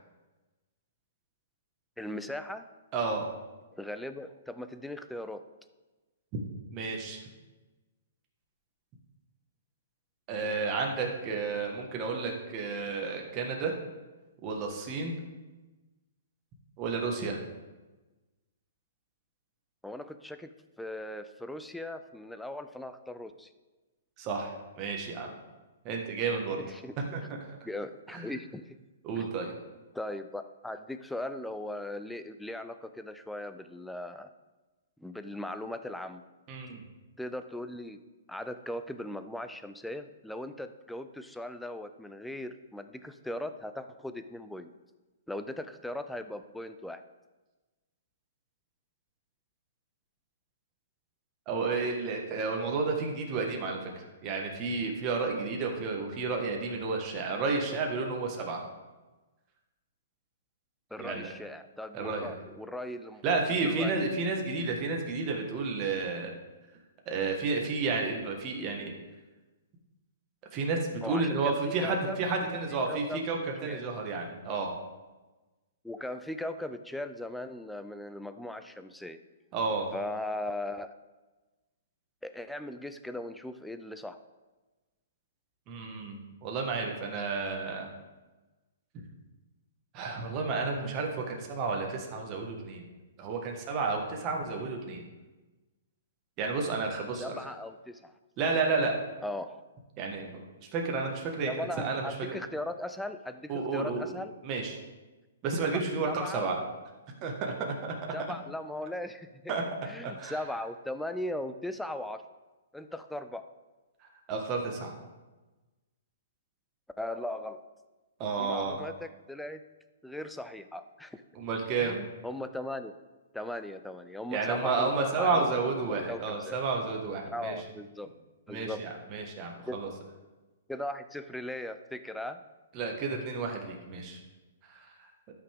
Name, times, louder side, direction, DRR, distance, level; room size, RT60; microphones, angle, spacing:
voice 1, 2.0-2.7 3.7-5.4 19.8-23.5 26.6-26.9 27.6-28.7 29.2-29.3 29.9-34.3 35.0-36.2 37.2-38.0 38.3-44.7 45.3-47.0 60.9-63.4 63.6-64.1 71.0-72.2 72.5-72.6 72.9-73.2 73.6-73.8 75.8-79.2 79.9-80.9 82.2-84.2 97.1-98.1 99.2-99.6 101.5-104.3 106.0-106.6 108.1-109.5 109.8-112.2 112.7-113.5 117.0-117.6 118.4-119.6 120.0-121.2 121.8-123.0 123.3-125.6 125.8-126.6 127.3-128.1 128.5-128.8 129.7-129.8 130.7-132.4, left 1 dB, ahead, 9 dB, 0.4 m, -38 dB
voice 2, 2.9-3.3 6.7-7.2 10.3-13.7 14.4-15.2 16.8-17.4 24.2-25.3 25.8-26.6 27.0-27.2 28.1-28.3 29.0-29.5 36.5-36.8 51.5-58.6 61.0-61.3 61.9-62.3 63.2-66.3 67.0-68.9 70.5-74.7 79.5-79.9 85.7-87.9 89.9-92.8 93.2-95.0 96.4-97.4 98.4-98.9 100.0-102.4 103.5-104.0 104.4-104.8 105.4-106.6 107.2-107.9 109.5-109.6 110.0-110.3 114.3-114.9 118.2-118.8 121.3-122.0 124.3-127.5 128.5-129.9 132.7-134.2 134.7-134.9, right 4 dB, 25° right, 1 dB, 1.4 m, -31 dB
12.5 x 5.6 x 3.5 m, 1.2 s
hypercardioid pair, 155°, 0 cm